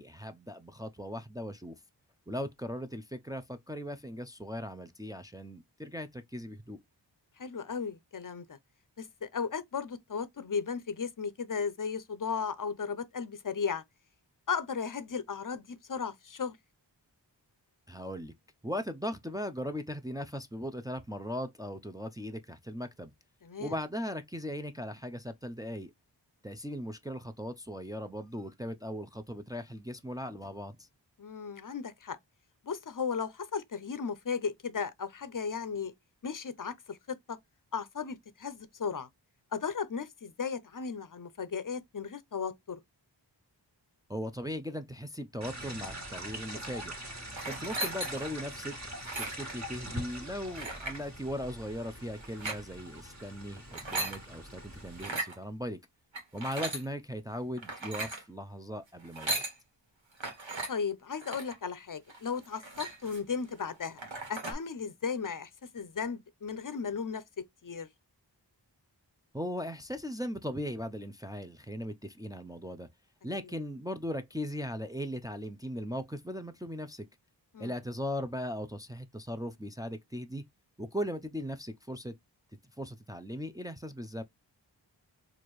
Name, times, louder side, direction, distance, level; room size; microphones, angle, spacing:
voice 1, 0.0-1.8 2.3-6.8 17.9-18.3 18.6-23.1 23.6-25.9 26.4-30.9 44.1-46.9 47.4-48.8 49.2-55.8 56.3-59.4 69.3-72.9 73.2-77.1 77.6-80.4 80.8-82.1 82.8-84.2, equal, 10° right, 0.4 m, -38 dB
voice 2, 7.4-8.6 9.0-13.8 14.5-16.6 23.4-23.7 31.2-32.2 32.6-35.9 36.2-37.4 37.7-39.1 39.5-42.8 60.7-67.9 77.5-77.7, left 6 dB, 45° left, 0.6 m, -36 dB
sound 1, 45.4-55.0, right 1 dB, 35° right, 1.7 m, -43 dB
sound 2, 47.3-48.4 49.0-49.5 50.6-51.0 52.2-52.6 53.6-54.2 54.9-55.3 56.1-56.9 57.6-58.2 59.0-59.6 60.2-60.7 61.2-61.6 62.1-62.2 62.4-63.3 63.7-63.8 64.0-64.5, right 2 dB, 90° right, 1.2 m, -37 dB
4.3 x 2.5 x 3.0 m
wide cardioid pair, 40°, 44 cm